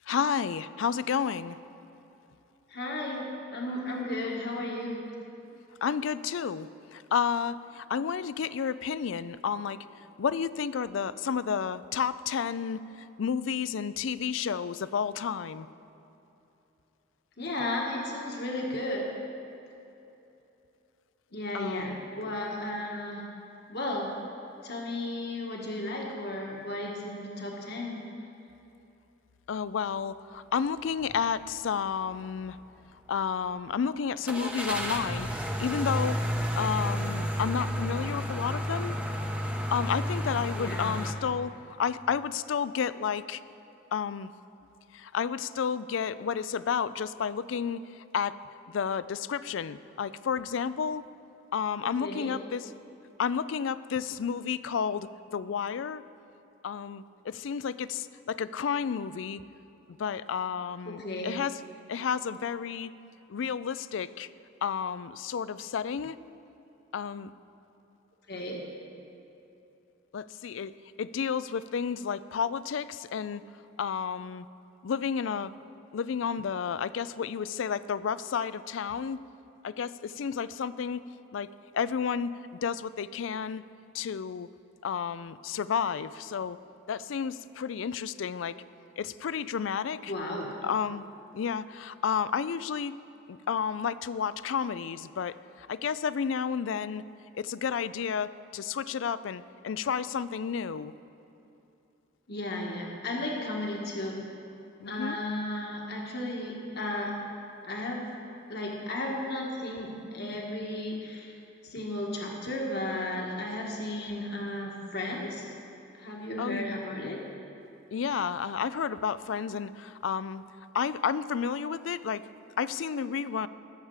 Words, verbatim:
Hi, how's it going? Hi, I'm I'm good. How are you? I'm good too. Uh, I wanted to get your opinion on like what do you think are the some of the top ten movies and T V shows of all time? Yeah, it sounds really good. Yeah, yeah. Um, Well, uh, well, tell me what do you like or what is in the top ten? uh, well, I'm looking at some um, I'm looking at some movies online, even though um, I'm not familiar with a lot of them. Um, I think that I would Yeah. um, still I, I would still get like um, I would still get what it's about just by looking at the description. Like for example, um, I'm looking up Okay. this I'm looking up this movie called The Wire. Um, it seems like it's like a crime movie, but um, it Okay. has it has a very realistic um, sort of setting. Um, Okay. let's see, it, it deals with things like politics and um, living in a living on the I guess what you would say like the rough side of town. I guess it seems like something like everyone does what they can to um, survive. So that seems pretty interesting. Like it's pretty dramatic. Wow. Um, yeah, um, I usually um, like to watch comedies, but I guess every now and then it's a good idea to switch it up and, and try something new. Yeah, yeah. I like comedy too. Uh, actually, uh, I have like I have not seen every single chapter, but I have seen uh Friends. Have you heard Oh, about it? yeah, I- I've heard about Friends, and um, I, I'm familiar with it. Like, I've seen the rerun.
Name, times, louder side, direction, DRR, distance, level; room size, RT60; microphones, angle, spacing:
voice 1, 0.1-1.6 5.8-9.8 10.2-12.8 13.2-15.7 21.5-22.0 29.5-32.6 33.1-35.3 35.6-36.2 36.6-39.0 39.7-43.4 43.9-44.3 44.9-48.4 48.7-51.0 51.5-52.7 53.2-56.0 56.6-59.4 60.0-61.5 61.9-62.9 63.3-64.3 64.6-66.2 66.9-67.3 70.1-73.4 73.8-74.5 74.8-75.5 75.9-79.2 79.6-81.0 81.3-83.6 83.9-84.5 84.8-86.6 86.9-88.6 89.0-90.1 90.6-91.1 91.3-92.9 93.3-97.0 97.3-100.9 104.8-105.2 111.8-111.9 116.4-116.6 117.9-120.4 120.7-122.3 122.6-123.5, left 7 dB, 75° left, 16 dB, 0.4 m, -31 dB
voice 2, 2.7-5.0 17.4-19.1 21.3-23.2 23.7-24.1 24.6-28.0 40.5-40.9 52.0-52.3 60.8-61.3 68.3-68.6 90.1-90.5 102.3-104.2 104.8-107.1 107.6-108.1 108.5-111.3 111.6-115.5 116.0-117.2, left 1 dB, 55° left, -1 dB, 1.6 m, -34 dB
sound 1, 31.0-31.2 31.7-31.8 34.3-41.1, equal, 5° right, 0.9 m, -31 dB
19.5 x 7.4 x 4.8 m, 2.9 s
head